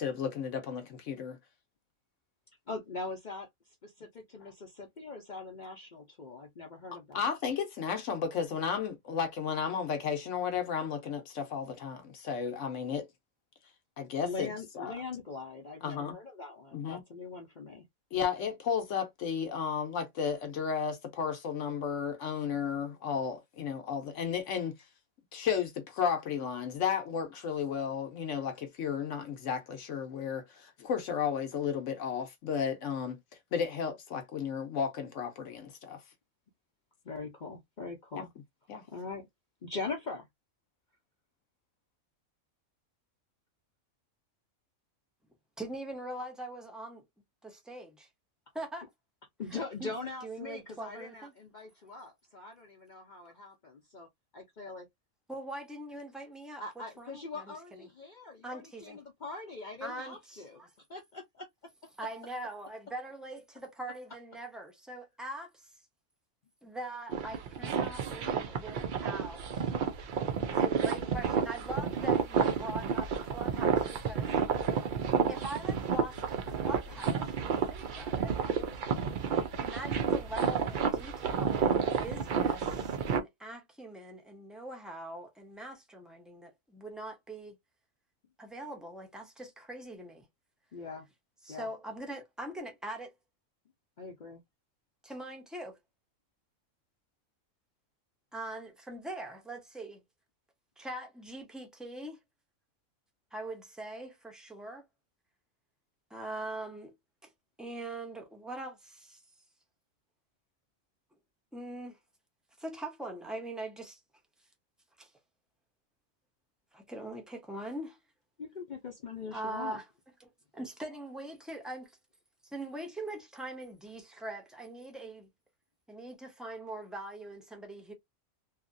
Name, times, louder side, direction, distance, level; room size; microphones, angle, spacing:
voice 1, 0.0-1.4 7.1-13.1 14.0-15.0 15.8-16.2 16.7-17.0 18.1-24.7 25.3-33.2 33.5-36.0 38.1-38.2 38.7-38.9, left 7 dB, 65° left, 0.9 m, -33 dB
voice 2, 2.7-3.5 3.8-7.3 14.2-17.8 37.0-38.3 38.9-39.3 39.6-40.3 49.4-54.1 54.3-54.9 56.6-60.6 60.9-61.5 90.7-91.1 91.5-91.7 94.0-94.4 118.4-119.8, left 4 dB, 50° left, 0.6 m, -42 dB
voice 3, 45.6-47.0 47.4-48.1 48.5-48.9 49.5-49.9 50.2-51.3 55.3-56.6 57.0-57.9 58.4-59.0 59.8-60.7 62.0-65.7 66.6-69.7 70.5-74.4 75.3-78.7 79.6-87.5 88.4-90.3 91.4-93.1 95.0-95.8 98.3-100.0 100.8-102.2 103.3-104.8 106.1-106.9 107.6-109.2 111.5-112.0 112.6-114.0 115.0-115.1 116.7-118.0 119.3-119.8 120.2-121.9 122.5-125.3 125.9-127.9, right 1 dB, ahead, 0.4 m, -42 dB
sound 1, 67.1-83.2, right 6 dB, 75° right, 0.4 m, -30 dB
2.8 x 2.5 x 2.5 m
omnidirectional pair, 1.5 m